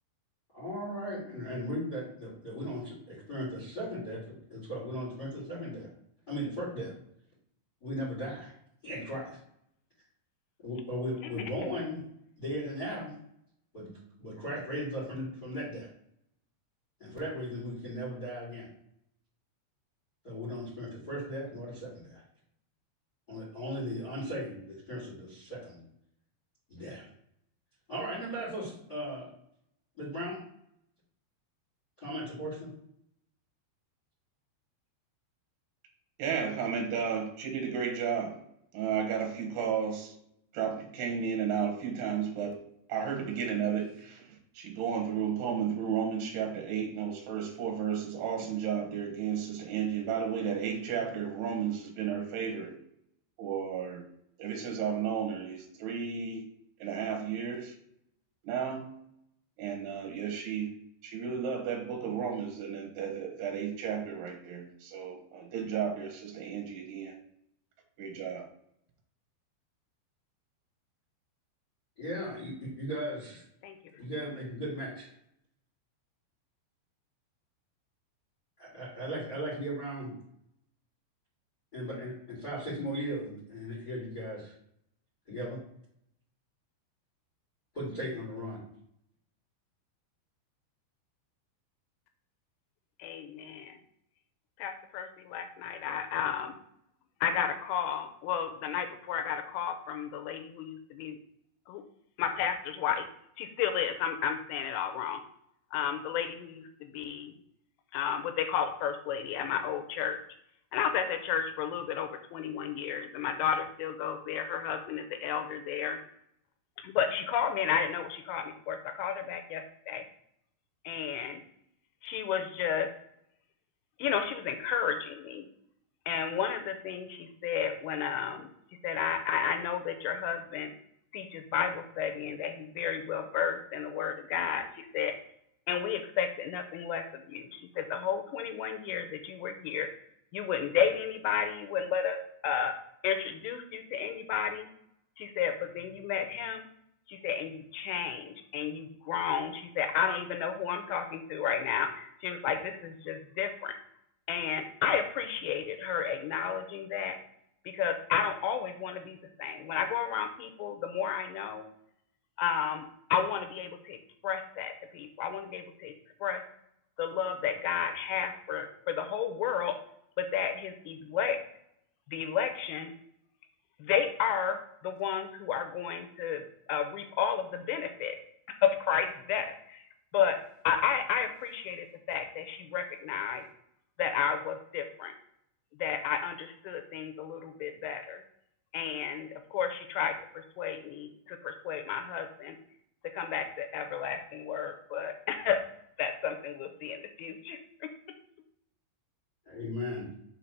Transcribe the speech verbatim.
All right, and and we that that that we don't experience the second death, it's what we don't experience the second death. I mean, the first death. We never die in Christ. We- But we, we're born dead in Adam, but but Christ raised us from, from that death. And for that reason, we can never die again. So we don't experience the first death nor the second death. Only, only the unsaved experience the second death. All right, anybody else, uh, Miz Brown, comment or question? Yeah, comment. Uh, she did a great job. Uh, I got a few calls, dropped, came in and out a few times, but I heard the beginning of it. She going through, combing through Romans chapter eight and those first four verses. Awesome job there again, Sister Angie. And by the way, that eighth chapter of Romans has been her favorite for ever since I've known her. It's three and a half years now, and uh, yeah, she she really loved that book of Romans and that that, that eighth chapter right there. So uh, good job there, Sister Angie. Again, great job. Yeah, you, you you guys, Thank you. you guys make a good match. I, I, I like I like to be around in, about- in, in five six more years and hear you guys together, putting Satan on the run. Amen. Pastor Percy, last night I um I got a call. Well, the night before I got a call from the lady who used to be who, my pastor's wife. She still is. I'm I'm saying it all wrong. Um, the lady who used to be um, what they call a first lady at my old church. And I was at that church for a little bit over twenty-one years, and my daughter still goes there. Her husband is the elder there. But she called me, and I didn't know what she called me for, so I called her back yesterday, and she was just, you know, she was encouraging me. And one of the things she said when um she said, I, I, I know that your husband teaches Bible study and that he's very well versed in the Word of God. She said, and we expected nothing less of you. She said the whole twenty-one years that you were here, you wouldn't date anybody, you wouldn't let us uh introduce you to anybody. She said, but then you met him. She said, and you changed and you've grown. She said, I don't even know who I'm talking to right now. She was like, this is just different. And I appreciated her acknowledging that because I don't always want to be the same. When I go around people, the more I know, um, I want to be able to express that to people. I want to be able to express the love that God has for, for the whole world, but that his elect, the election, they are the ones who are going to uh, reap all of the benefits of Christ's death. But I, I appreciated the fact that she recognized that I was different, that I understood things a little bit better. And of course, she tried to persuade me to persuade my husband to come back to Everlasting Word, but that's something we'll see in the future. Amen.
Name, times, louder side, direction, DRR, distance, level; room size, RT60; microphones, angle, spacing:
voice 1, 0.5-5.9 6.3-6.9 7.8-8.5 8.8-9.3 10.6-12.0 12.4-13.1 13.7-13.9 14.2-15.9 17.0-18.7 20.2-22.2 23.3-25.8 26.7-27.0 27.9-29.3 30.0-30.4 32.0-32.7 72.0-73.4 74.0-75.1 78.6-80.1 81.7-84.5 85.3-85.6 87.7-88.6 199.5-200.1, equal, 25° left, -7 dB, 2.6 m, -37 dB
voice 2, 36.2-38.4 38.7-40.2 40.5-42.6 42.9-44.3 44.5-52.7 53.4-54.0 54.4-56.4 56.8-57.7 58.4-58.9 59.6-60.7 61.0-67.2 68.0-68.5, right 7 dB, 65° right, 2 dB, 3.0 m, -33 dB
voice 3, 93.0-93.8 94.6-96.6 97.2-101.2 101.7-101.8 102.2-103.1 103.4-105.2 105.7-107.3 107.9-110.2 110.7-116.0 116.8-120.0 120.8-121.4 122.0-122.9 124.0-125.5 126.1-128.5 128.8-130.7 131.1-135.2 135.7-139.9 140.3-142.7 143.0-144.7 145.2-146.7 147.1-153.8 154.3-157.2 157.7-161.7 162.4-164.0 164.2-165.9 166.2-166.4 167.0-169.8 170.2-171.4 172.1-172.9 173.8-178.2 178.5-179.8 180.1-180.4 180.6-183.4 184.0-185.1 185.8-188.2 188.7-192.6 193.1-195.6 196.0-197.9, left 9 dB, 85° left, 7 dB, 3.3 m, -32 dB
7.1 x 4.0 x 4.5 m, 0.71 s
omnidirectional pair, 5.7 m